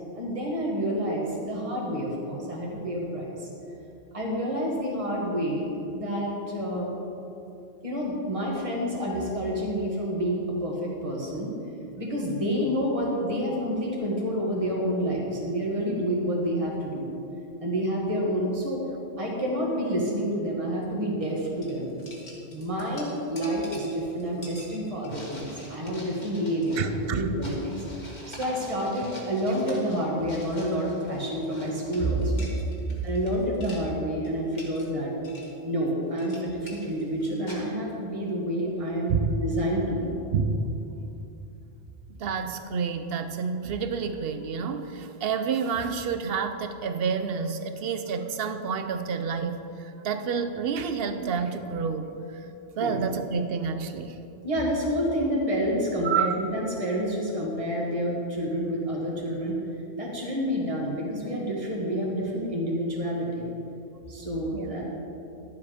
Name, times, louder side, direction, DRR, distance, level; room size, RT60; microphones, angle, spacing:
voice 1, 0.2-3.5 4.1-6.9 7.8-11.5 12.0-17.1 17.6-18.8 19.2-21.9 22.5-27.7 28.3-32.5 33.0-35.1 35.6-39.2 39.4-40.1 52.8-53.0 54.4-59.6 60.0-63.4 64.1-64.8, equal, 30° right, -3 dB, 1.8 m, -28 dB
sound 1, 21.2-21.3 21.6-33.3 33.5-33.8 34.2-34.9 35.2-35.5 36.0-37.6, left 1 dB, 45° left, 1.9 m, -45 dB
voice 2, 26.8-27.2 32.9-33.0 39.1-39.2 40.3-40.7 42.1-52.5 52.8-54.2 56.0-56.3 64.5-64.7, right 6 dB, 65° right, 9 dB, 0.9 m, -29 dB
12.0 x 7.3 x 5.1 m, 2.8 s
omnidirectional pair, 1.1 m